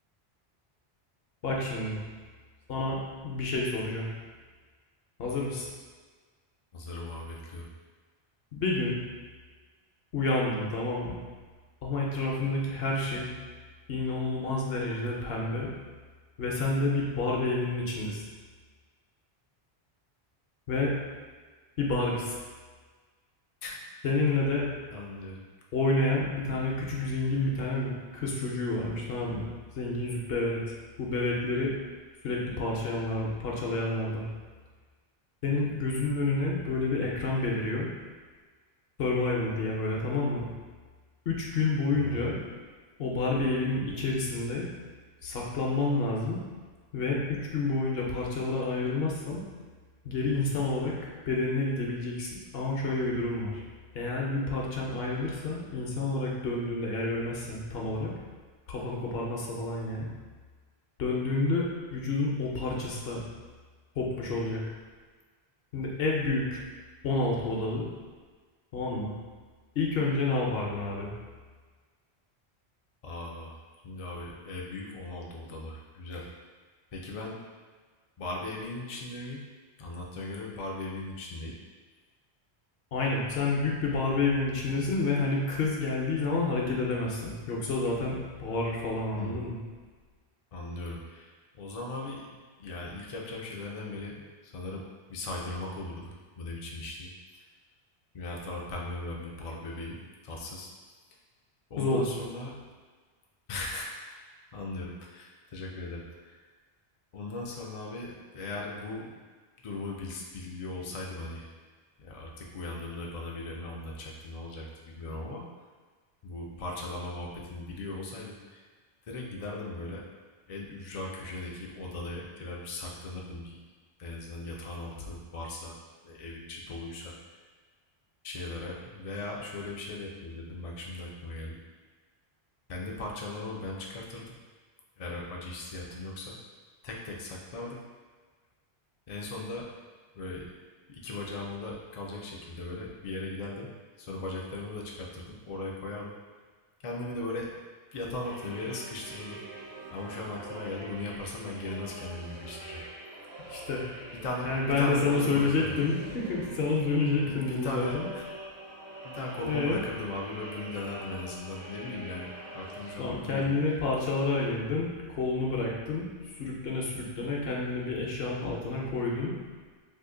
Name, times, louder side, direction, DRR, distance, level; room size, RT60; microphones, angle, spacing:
voice 1, 1.4-2.0 2.7-4.1 5.2-5.7 8.5-9.0 10.1-11.2 11.8-13.3 13.9-15.7 16.4-18.2 20.7-20.9 21.8-22.3 24.0-24.7 25.7-29.5 29.8-31.7 32.2-34.2 35.4-37.9 39.0-40.5 41.3-42.4 43.0-44.6 45.2-46.4 46.9-49.4 50.0-50.9 51.3-53.6 53.9-58.1 58.7-60.1 61.0-63.2 64.0-64.6 65.7-66.6 67.0-67.8 68.7-69.1 69.8-71.1 82.9-89.6 101.8-102.0 153.5-153.8 154.5-158.1 159.5-159.8 163.0-164.9 165.2-169.3, left 3 dB, 70° left, -2 dB, 0.8 m, -29 dB
voice 2, 6.7-7.7 23.6-23.8 24.9-25.4 41.9-42.3 73.0-73.6 73.8-76.3 76.9-77.4 78.2-79.5 79.8-81.5 89.1-89.4 90.5-92.3 92.6-97.1 98.1-100.7 101.7-102.6 103.5-104.2 104.5-106.4 107.1-109.2 109.6-111.5 112.0-115.5 116.2-118.6 119.1-120.1 120.5-123.6 124.0-125.8 126.0-127.2 128.2-131.6 132.7-134.4 135.0-136.4 136.8-137.8 139.1-139.7 140.1-140.5 140.9-146.1 146.8-147.5 147.9-149.4 149.9-152.8 154.2-155.8 157.2-158.2 159.0-163.5, left 2 dB, 50° left, -2 dB, 0.4 m, -38 dB
sound 1, 148.2-162.9, right 1 dB, 50° right, 0.7 m, -44 dB
2.7 x 2.5 x 3.7 m, 1.5 s
omnidirectional pair, 1.1 m